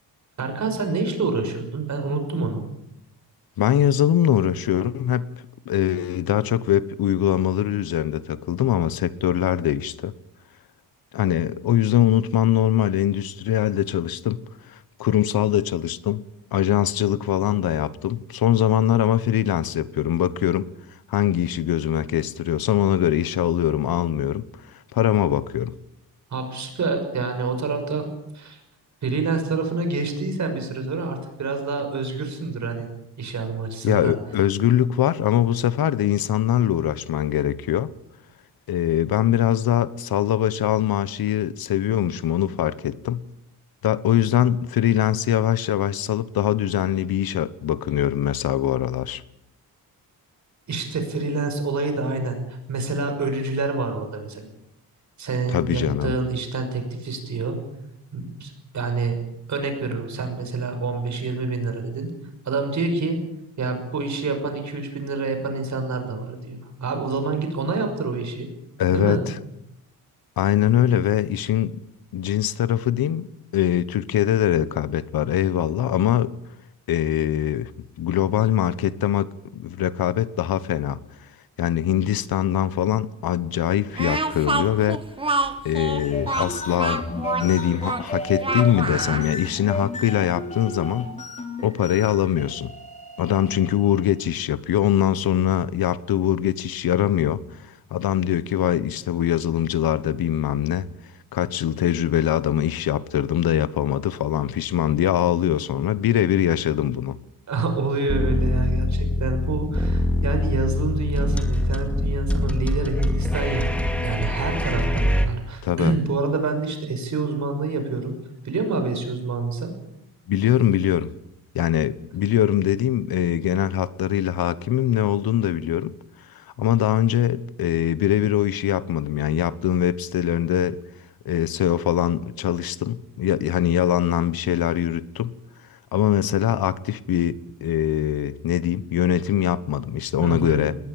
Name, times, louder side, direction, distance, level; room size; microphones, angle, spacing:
voice 1, 0.4-2.7 26.3-28.1 28.3-28.6 29.0-32.9 33.2-34.1 50.7-54.5 55.2-57.6 58.1-59.2 59.5-62.1 62.4-63.2 63.6-68.5 68.9-69.3 107.5-118.1 118.4-119.7 140.2-140.6, right 3 dB, 50° right, 6.2 m, -27 dB
voice 2, 3.6-10.1 11.1-14.4 14.7-16.2 16.5-20.7 21.1-24.4 24.9-25.7 33.8-37.9 38.7-43.2 43.8-49.2 55.5-56.2 68.8-69.3 70.4-71.8 72.1-76.3 76.9-77.7 78.0-81.0 81.6-85.0 85.6-87.0 87.4-91.1 91.6-92.7 93.2-100.9 101.3-107.2 115.6-116.0 120.3-121.1 121.5-125.9 126.6-130.8 131.2-135.3 135.9-140.7, left 11 dB, 70° left, 1.1 m, -22 dB
Speech, 83.9-89.3, right 3 dB, 15° right, 1.4 m, -27 dB
sound 1, 85.9-94.1, left 2 dB, 20° left, 3.1 m, -33 dB
sound 2, 108.1-115.3, left 1 dB, 5° left, 2.3 m, -23 dB
20.5 x 19.5 x 8.8 m
wide cardioid pair, 160°, 37 cm